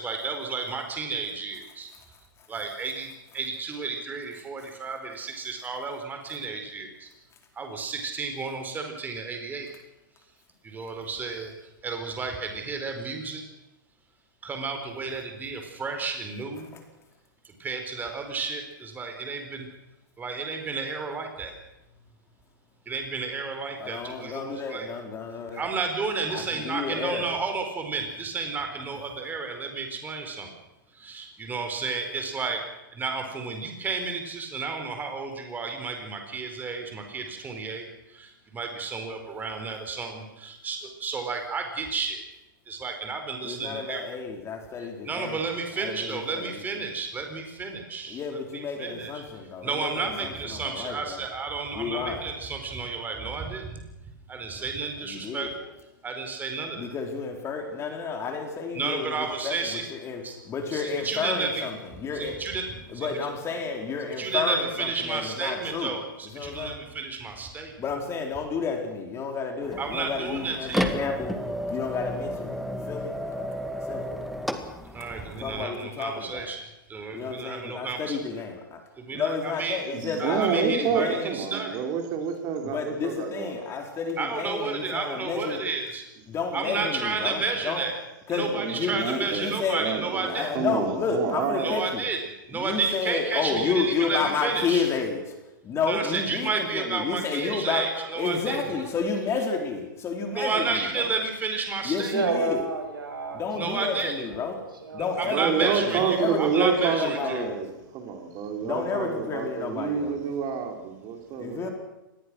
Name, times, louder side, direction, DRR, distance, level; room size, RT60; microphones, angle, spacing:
voice 1, 0.0-1.9 2.5-3.1 3.3-7.1 7.5-9.7 10.6-11.5 11.8-13.4 14.4-16.7 17.4-19.7 20.2-21.5 22.9-24.9 25.5-30.5 30.9-32.6 32.9-42.2 42.7-44.0 45.0-48.2 48.5-49.2 49.6-53.8 54.3-55.7 56.0-56.9 58.7-59.9 60.2-60.4 60.7-61.6 62.1-62.6 62.9-63.1 64.2-67.7 69.8-70.9 74.9-78.2 79.0-79.8 80.2-81.8 84.2-86.0 86.5-88.0 88.3-90.5 91.6-94.9 95.9-98.8 100.3-102.1 103.6-104.1 105.0-107.4, right 4 dB, 15° right, 4 dB, 4.6 m, -32 dB
voice 2, 23.8-25.6 26.3-27.3 43.4-45.4 45.8-46.8 48.1-51.2 51.7-52.2 55.0-55.5 56.7-62.4 62.9-66.0 66.3-66.8 67.8-71.3 71.7-73.1 73.9-74.2 75.4-76.5 77.1-78.8 79.1-81.3 82.6-85.6 86.3-87.8 88.3-89.8 90.2-92.0 92.5-95.2 95.6-97.9 98.2-101.1 101.8-102.7 103.3-104.6 104.9-107.6 108.6-110.2 111.4-111.7, left 5 dB, 25° left, 3 dB, 4.3 m, -31 dB
sound 1, 69.6-75.6, equal, ahead, 1.9 m, -32 dB
voice 3, 79.9-83.7 88.5-91.8 105.2-107.7 107.9-111.7, right 6 dB, 35° right, 4 dB, 4.6 m, -28 dB
voice 4, 102.0-104.4 104.8-105.4, right 3 dB, 80° right, 5 dB, 5.9 m, -31 dB
24.5 x 20.0 x 6.4 m, 1.0 s
hypercardioid pair, 120°, 11 cm